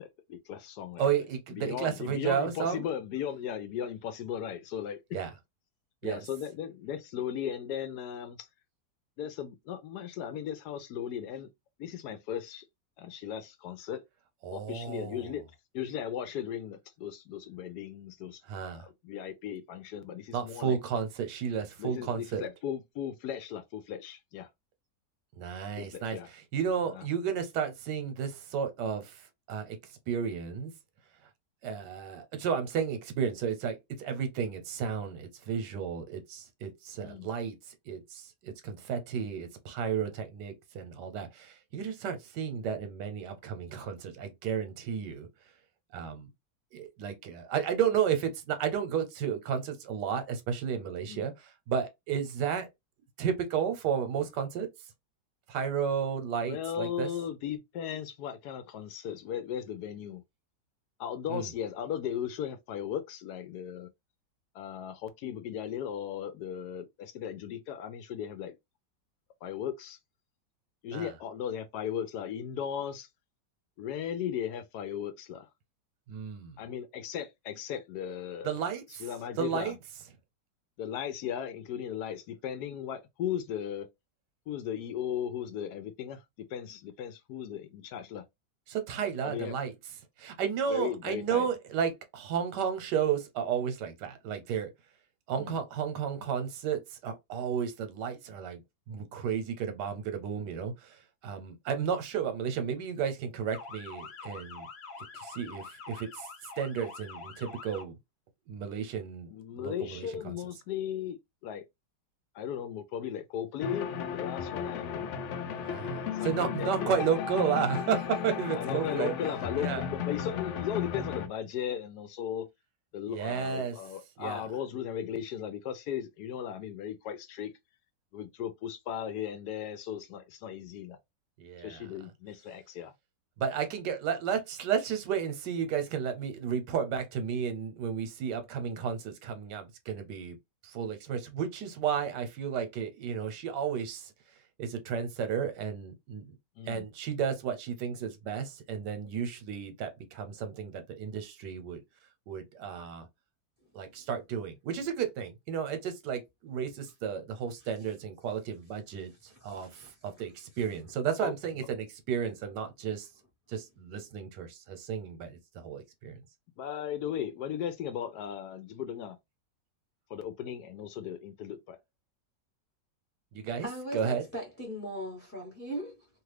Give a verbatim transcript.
the ikhlas song. Right? Oh, ik, the beyond, ikhlas beyond impossible, song? beyond yeah, beyond impossible, right? So like yeah, yeah. Yes. So that that that's slowly, and then um, there's a not much lah. I mean, that's how slowly, and this is my first uh, Sheila's concert. Oh. Officially, usually usually I watch her during the, those those weddings, those huh. V I P functions, but this is not more full like, concert. Sheila's full this is, concert, this is like full full fledged lah, full fledged. Yeah. Nice, nice. Yeah. You know, yeah. you're gonna start seeing this sort of uh, experience. Uh, so I'm saying experience. So it's like it's everything. It's sound. It's visual. It's it's uh, mm. lights. It's it's confetti. It's pyrotechnics and all that. You're gonna start seeing that in many upcoming concerts. I guarantee you. Um, it, like uh, I I don't know if it's not. I don't go to concerts a lot, especially in Malaysia. Mm. But is that typical for most concerts? Pyro lights well, like this? Depends what kind of concerts. Where where's the venue? Outdoors, mm. yes. Outdoors, they will sure have fireworks like the uh, Hockey Bukit Jalil or the estate like Judica. I mean, sure they have like fireworks. Usually uh. outdoors they have fireworks lah. Indoors, rarely they have fireworks lah. Mm. I mean, except except the the lights, the lights, the lights, yeah, including the lights. Depending what who's the who's the E O, who's the everything ah. Depends depends who's the in charge lah. So tight lah, the lights. I know, very, very I know. Tight. Like Hong Kong shows are always like that. Like they're Hong Kong Hong Kong concerts are always the lights are like crazy, gonna bomb, gonna boom. You know, um, I'm not sure about Malaysia. Maybe you guys can correct me and to see if if it's standards in, in typical Malaysian local Malaysian concerts. Mostly like I don't know, probably like Coldplay. The last one. I, So not not quite local lah. It's not local, local lah, but, yeah. local, but it's all, it all depends on the budget and also the yes, uh, yeah. uh, rules, rules and regulations lah. Because here, you know lah, I mean, very quite strict. We throw Puspa here and there, so it's not it's not easy lah. Yeah. Especially the national acts, yeah. But I can get let let's let's just wait and see. You guys can let me report back to me, and when we see upcoming concerts coming up, it's gonna be full experience. Which is why I feel like it. You know, she always is a trendsetter, and mm. and she does what she thinks is best, and then usually that becomes something that the industry would would uh like start doing, which is a good thing. You know, it just like raises the the whole standards and quality of budget of of the experience. So that's why I'm saying it's an experience and not just just listening to her, her singing, but it's the whole experience. By the way, what do you guys think about uh Jemput Dengar for the opening and also the interlude part? You guys, I was go ahead. expecting more from him.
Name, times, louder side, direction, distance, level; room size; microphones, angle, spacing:
voice 1, 0.0-1.0 1.5-5.0 6.0-8.5 9.2-11.5 11.8-12.6 13.0-14.0 14.5-15.4 15.7-20.8 21.8-24.5 25.8-26.3 26.9-27.0 37.0-37.3 51.1-51.2 56.4-60.2 61.0-63.9 64.5-68.6 69.4-70.0 70.8-73.1 73.8-75.5 76.6-78.6 79.0-79.7 80.8-83.9 84.5-86.2 86.5-88.2 89.2-89.5 90.7-91.5 95.4-95.5 109.3-111.6 112.3-115.1 116.1-117.1 118.5-122.4 122.9-127.5 128.1-131.0 131.6-132.9 146.6-146.9 161.2-161.3 166.6-169.2 170.1-171.8, left 9 dB, 75° left, 1.0 m, -37 dB
voice 2, 1.0-2.8 5.1-5.3 6.0-6.2 14.4-15.3 18.5-18.9 20.3-22.5 25.4-29.8 30.1-30.7 31.6-45.3 45.9-46.3 46.7-52.7 53.2-54.7 55.5-57.1 61.3-61.5 70.9-71.1 76.1-76.6 78.4-79.1 79.4-79.8 88.7-89.7 90.2-94.7 95.3-98.6 98.9-104.7 105.1-106.3 106.6-108.0 108.5-109.3 109.6-110.4 115.6-119.1 119.6-119.9 123.1-123.8 124.2-124.4 131.4-131.9 133.4-140.4 140.6-144.1 144.6-146.4 146.7-151.8 152.3-153.1 153.7-163.1 163.5-166.2 173.3-174.2, right 7 dB, 75° right, 1.3 m, -33 dB
Motor vehicle (road) / Siren, 103.5-107.8, left 4 dB, 50° left, 0.8 m, -45 dB
sound 1, 113.6-121.3, left 7 dB, 90° left, 0.6 m, -35 dB
voice 3, 159.3-159.9 173.6-176.1, right 1 dB, 15° left, 0.6 m, -39 dB
2.9 x 2.4 x 3.2 m
omnidirectional pair, 1.9 m